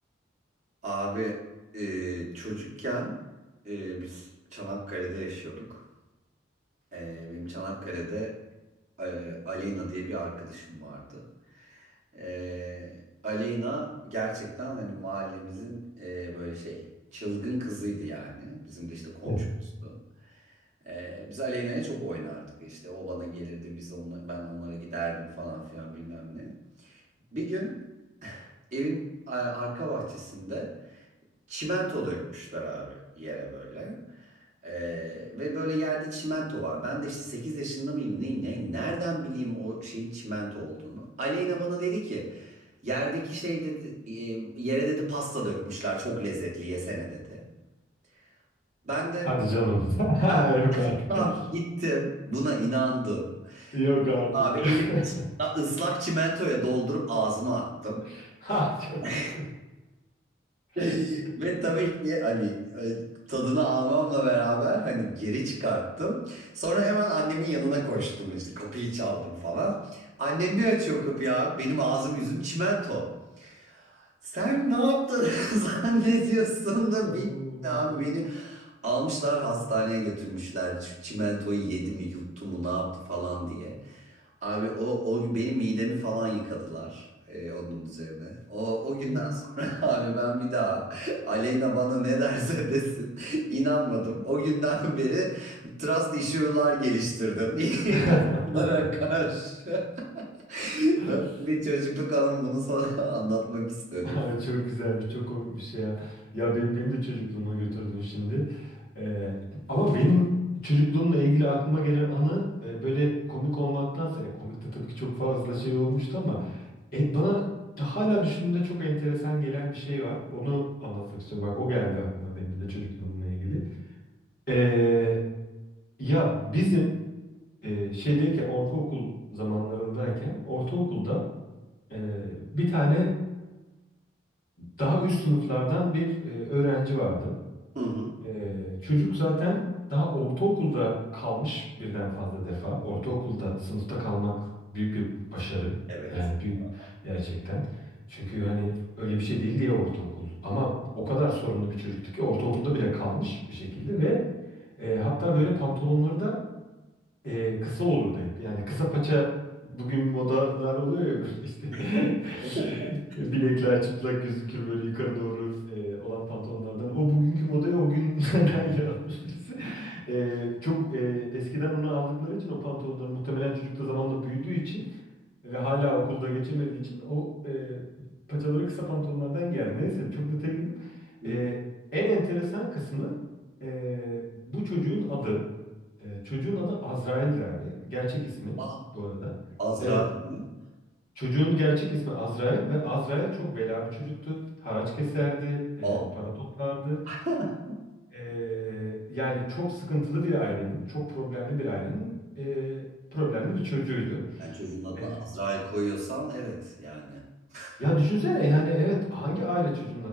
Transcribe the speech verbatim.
Abi e, çocukken e, biz Çanakkale'de yaşıyorduk. E, benim Çanakkale'de e, Aleyna diye bir arkadaşım vardı. E, Aleyna gerçekten hani mahallemizin e, böyle şey çılgın kızıydı yani. Bizim de işte Evet. komşumuzdu. E, biz Aleyna'ya çok oynardık işte. O bana gelirdi, biz onunla, ben onlara giderdim falan filan bilmem ne. Bir gün evin e, arka bahçesinde çimento dökmüşler abi yere böyle. Ee, ve böyle yerde çimento var. Ben de işte sekiz yaşında mıyım ne, ne nereden bileyim o şeyin çimento olduğunu. Aleyna bana dedi ki yerdeki şey dedi, e, yere dedi pasta dökmüşler çok lezzetli yesene dedi. Ben de Hadi canım. ha Yok abi artık. gittim buna inandım. Yok artık. Abi elimi ç- ıslak çimentoya doldurup ağzıma attım. Ha, çok iyi. Ve tabii ki hani e, tadını almamla beraber hani geri çıkarttım. Sonra hemen annemin yanına koştum işte kapıyı çaldım falan. Annem bir açıyor kapıyı abi benim ağzım yüzüm çimento. Sen ne yaptın zannediyorsun da bitti abi beni almışlar hastaneye götürmüşler. Şu çimentoyu yedi mi yuttu mu ne yaptı falan diye. Abi o, o benim midemi falan yıkadılar e, onun üzerine. O, o günden sonra abi ben bir daha Aleyna bana ne derse desin inanmadım. O günden beri trust issue'lar geliştirdim insanlara karşı. Bir çocukluk anımı sana anlatmak istedim. Ha, çok güzelmiş, çok komik bir şey ya. Ya benim, benim de çocukluğuma götürdün şimdi. Ee, ama benim çocukluğumla ilgili aklıma gelen anı e, böyle komik olmaktansa, ya komik de tabii ki çok fazla şey olmuştu ama e, bana hala düşündüğümde çok enteresan gelen bir şey var. Onu anlatmak istiyorum. Bak o geldi aklıma benim de çocukluğumla ilgili. Ee, ya bizim e, şeydeyken, ortaokul zamanlarındayken, ortaokulda e, bir tane daha üst sınıflardan bir e, öğrenci vardı. Hı hı. E, çocuk zaten daha ortaokulda kalmış birden fazla defa. Ortaokulda sınıfta kalmak büyük bir başarı. Evet. Yani büyük gerçekten. Çünkü hani öyle bir şey değil diye ortaokul. Ama o kadar sorunlu bir çocuktu ki ortaokulda bile kalmış bir şekilde ve e, hatta böyle pantolonları da e, kısa olurdu hep. Yani kısa paça bugün modalar oluyor ya işte bilekler çıplak gözükür böyle yukarı doğru e, olan pantolonlardan. O bugünkü modaya o günlerden yaratmış birisi. E, çok e, eskiden onu aldıkları için o pantolonlar muhtemelen çocuk da zamanla büyüdüğü için ve hala okulda geçemediği için o e, paçaları kısa pantolonlardan geldi. Neyse çok detaya girdim. E, en enteresan kısmı e, bu çocuğun adı. E, çocuğun adı Azrail'dir abi. Gerçek ismi Ah, bu arada. Evet. Azra mı? Çocuğun gerçek ismi Azrail ve Azrail çok bela bir çocuktu. Haraç keserdi, e, Aa. para toplardı. E, yani çok sıkıntılı bir ailenin, çok problemli bir ailenin e, problemli bir çocuğuydu. Yani çocuğun E, adına Azrail koyuyorsan evet yani. ya düşünsene yani evet hangi aile çocuğunun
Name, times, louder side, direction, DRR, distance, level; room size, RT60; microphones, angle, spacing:
voice 1, 0.8-1.4 1.7-3.2 3.6-5.8 6.9-8.3 9.0-11.2 11.6-11.9 12.1-13.0 13.2-16.8 17.1-19.4 19.8-19.9 20.9-26.5 26.8-27.0 27.3-27.8 28.2-30.7 31.5-34.0 34.6-47.5 48.8-49.3 50.3-50.4 50.7-53.8 54.3-55.1 55.4-58.0 59.0-59.4 60.8-73.1 73.4-77.3 77.6-98.1 98.5-104.2 137.7-138.1 145.9-146.1 146.6-146.7 161.7-161.8 162.4-162.9 181.2-181.4 188.6-188.9 189.6-190.4 195.8-196.0 197.1-197.8 204.4-207.2 207.5-207.8, right 2 dB, 40° right, -4 dB, 0.9 m, -30 dB
voice 2, 49.2-51.3 53.7-55.1 58.1-59.4 61.6-61.7 77.0-77.9 89.0-89.4 97.9-98.6 101.0-101.2 104.0-116.6 116.9-117.5 117.8-123.7 124.5-125.2 126.0-126.9 127.6-131.3 131.9-133.3 134.6-137.4 138.2-144.4 144.7-145.7 146.1-147.8 148.1-154.3 154.8-156.4 157.2-159.3 159.6-175.0 175.4-177.8 178.3-180.9 181.2-181.6 181.9-183.2 183.6-185.5 186.0-188.6 188.9-189.3 189.8-190.0 191.2-196.3 196.6-197.0 198.1-202.8 203.1-204.6 204.9-205.2 207.8-210.1, equal, 50° left, -6 dB, 1.2 m, -28 dB
5.4 x 2.5 x 2.3 m, 1.1 s
head